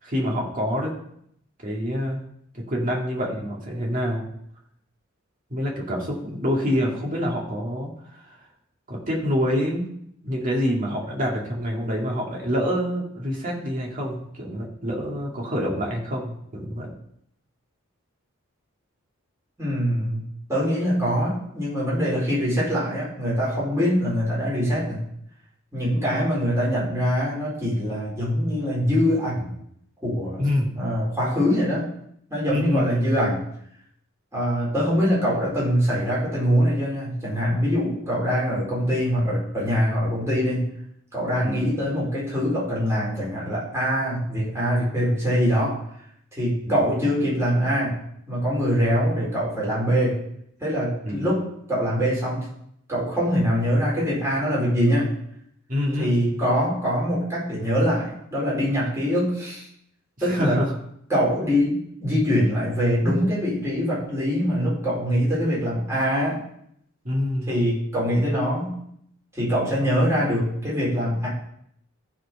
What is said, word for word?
khi mà họ có được cái ờ, cái quyền năng như vậy thì họ sẽ thế nào, mới là kiểu cảm xúc đôi khi là không biết là họ có có tiếc nuối những cái gì mà họ đã đạt được trong ngày hôm đấy mà họ lại lỡ reset đi hay không, kiểu như vậy, lỡ có khởi động lại hay không, kiểu như vậy. Ừm, tớ nghĩ là có, nhưng mà vấn đề là khi reset lại á, người ta không biết là người ta đã reset này. Những cái mà người ta nhận ra á, nó chỉ là giống như là dư ảnh của Ừ. ờ, quá khứ vậy đó, nó Ừ. giống như gọi là dư ảnh. Ờ, tớ không biết là cậu đã từng xảy ra cái tình huống này chưa nha, chẳng hạn ví dụ cậu đang ở công ty hoặc ở, ở nhà hoặc ở công ty đi, cậu Ừ. đang nghĩ tới một cái thứ cậu cần làm, chẳng hạn là A, việc A, việc B, việc C gì đó, thì Ừ. cậu chưa kịp làm A mà có người réo để cậu phải làm B. Thế là Ừ. lúc cậu làm B xong, cậu không thể nào nhớ ra cái việc A nó là việc gì nha. Ừ. Ừ. Thì có có một cách để nhớ lại, đó là đi nhặt ký ức. Tức là cậu đi di chuyển lại về đúng cái vị trí vật lý mà lúc cậu nghĩ tới cái việc làm A á, Ừ. thì cậu nghĩ tới nó, thì cậu sẽ nhớ ra được cái việc làm A.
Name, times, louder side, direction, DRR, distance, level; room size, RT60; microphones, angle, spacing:
voice 1, 0.0-0.9 1.6-2.2 2.7-4.3 5.5-7.9 8.2-8.3 8.9-9.8 10.2-16.9 30.4-30.7 32.5-33.1 41.4-41.6 46.7-46.8 51.0-51.3 55.7-56.2 60.2-60.7 67.0-67.5, equal, 40° right, -2 dB, 2.4 m, -26 dB
voice 2, 19.6-20.2 20.5-25.0 25.7-29.5 30.0-30.4 30.8-31.8 32.3-33.5 34.3-40.7 41.1-45.7 46.4-48.0 48.3-50.2 50.6-52.5 52.9-55.1 56.0-59.7 60.2-60.6 61.1-66.4 67.5-68.8 69.3-71.3, equal, 15° right, -7 dB, 4.3 m, -23 dB
13.5 x 4.7 x 5.6 m, 0.71 s
head